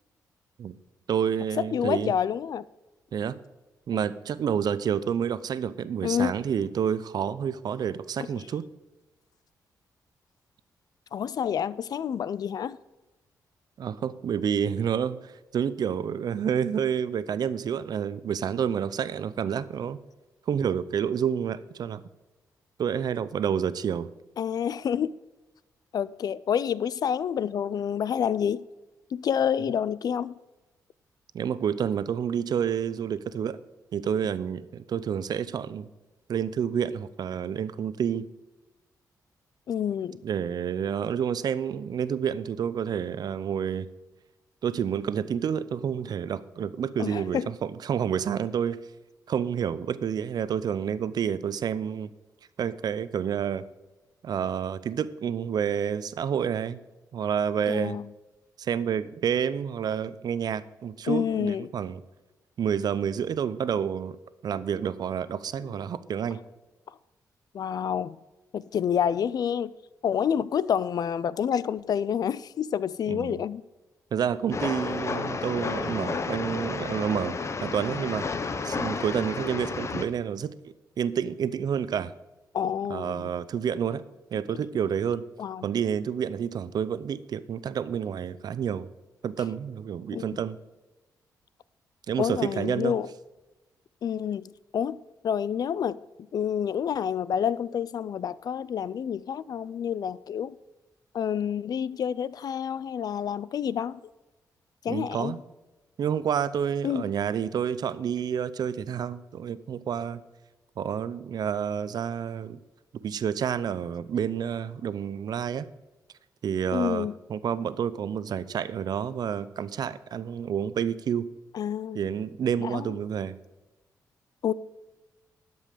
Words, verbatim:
Tôi Đọc sách vui quá thấy trời luôn á. thế á, mà chắc đầu giờ chiều tôi mới đọc sách được, cái buổi Ừ. sáng thì tôi khó hơi khó để đọc sách một chút. Ủa sao vậy? Buổi sáng bận gì hả? À, không, bởi vì nó giống như kiểu hơi hơi về cá nhân một xíu ạ, là buổi sáng tôi mà đọc sách ấy, nó cảm giác nó không hiểu được cái nội dung ạ, cho là tôi lại hay đọc vào đầu giờ chiều. À, ok. Ủa gì buổi sáng bình thường bà hay làm gì? Đi chơi đồ này kia không? Nếu mà cuối tuần mà tôi không đi chơi du lịch các thứ ạ, thì tôi ở tôi thường sẽ chọn lên thư viện hoặc là lên công ty Ừ. để ờ, nói chung là xem. Lên thư viện thì tôi có thể à, ngồi, tôi chỉ muốn cập nhật tin tức thôi, tôi không thể đọc được bất cứ gì, bởi trong phòng trong phòng buổi sáng tôi không hiểu bất cứ gì ấy. Nên là tôi thường lên công ty để tôi xem cái, cái kiểu như là ờ, tin tức về xã hội này, hoặc là về À, xem về game, hoặc là nghe nhạc một chút. Đến ừ. khoảng mười giờ mười rưỡi tôi bắt đầu làm việc được, hoặc là đọc sách hoặc là học tiếng Anh. Wow. Lịch trình dài dữ hen. Ủa nhưng mà cuối tuần mà bà cũng lên công ty nữa hả? Sao bà Ừ. siêng quá vậy? Thật ra là công ty tôi mở anh nó mở cả tuần ấy, nhưng mà s- cuối tuần các nhân viên không tới nên là rất yên tĩnh, yên tĩnh hơn cả Ồ, ờ, thư viện luôn đấy, nên là tôi thích điều đấy hơn. Còn đi wow. đến thư viện là thi thoảng tôi vẫn bị tiếng tác động bên ngoài khá nhiều, phân tâm, nó kiểu bị phân tâm. Nếu một Ủa sở thích cá rồi nhân đâu. vô. Ừ. Ủa rồi nếu mà ừ, những ngày mà bà lên công ty xong rồi bà có làm cái gì khác không? Như là kiểu ừm, đi chơi thể thao hay là làm một cái gì đó Ừ, chẳng hạn. có. Nhưng hôm qua tôi ở Ừ. nhà thì tôi chọn đi ờ, chơi thể thao. Tôi hôm qua có ờ, ra núi Chùa Chan ở bên ờ, Đồng Lai á. Thì Ừ. ờ, hôm qua bọn tôi có một giải chạy ở đó và cắm trại ăn uống bê bê kiu. À. Thì đến đêm hôm qua À. tôi mới về. Ủa,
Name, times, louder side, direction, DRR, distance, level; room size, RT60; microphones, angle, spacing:
voice 1, 1.1-2.1 3.1-3.4 3.9-8.6 13.8-20.0 20.5-22.0 22.8-24.1 31.3-33.6 33.9-35.9 36.3-38.3 40.2-43.9 44.6-48.8 49.3-52.1 52.6-53.6 54.2-56.8 57.1-58.0 58.6-62.0 62.6-64.2 64.4-66.4 73.1-73.4 74.1-78.3 78.6-80.5 81.0-82.1 82.9-84.0 84.3-85.2 85.6-88.9 89.2-90.6 92.1-93.0 104.9-105.4 106.0-110.2 110.8-112.6 113.0-115.7 116.4-121.3 121.9-123.4, right 8 dB, 65° right, 15 dB, 0.6 m, -29 dB
voice 2, 1.7-2.6 6.0-6.3 11.1-12.8 24.4-25.1 25.9-28.6 29.1-30.3 39.7-40.2 47.0-47.5 57.7-58.1 61.1-61.7 67.5-68.2 68.5-69.7 70.0-73.6 82.5-83.3 85.4-85.7 90.1-90.4 92.2-93.1 94.0-95.0 95.2-96.0 96.3-100.6 101.1-104.0 104.8-105.3 106.8-107.1 116.7-117.1 121.5-122.0 122.6-122.9 124.4-124.5, left 8 dB, 60° left, 19 dB, 0.4 m, -28 dB
Train, 74.5-80.0, left 4 dB, 40° left, 0.8 m, -31 dB
12.0 x 5.5 x 6.6 m, 1.1 s
cardioid pair, 70°, 7 cm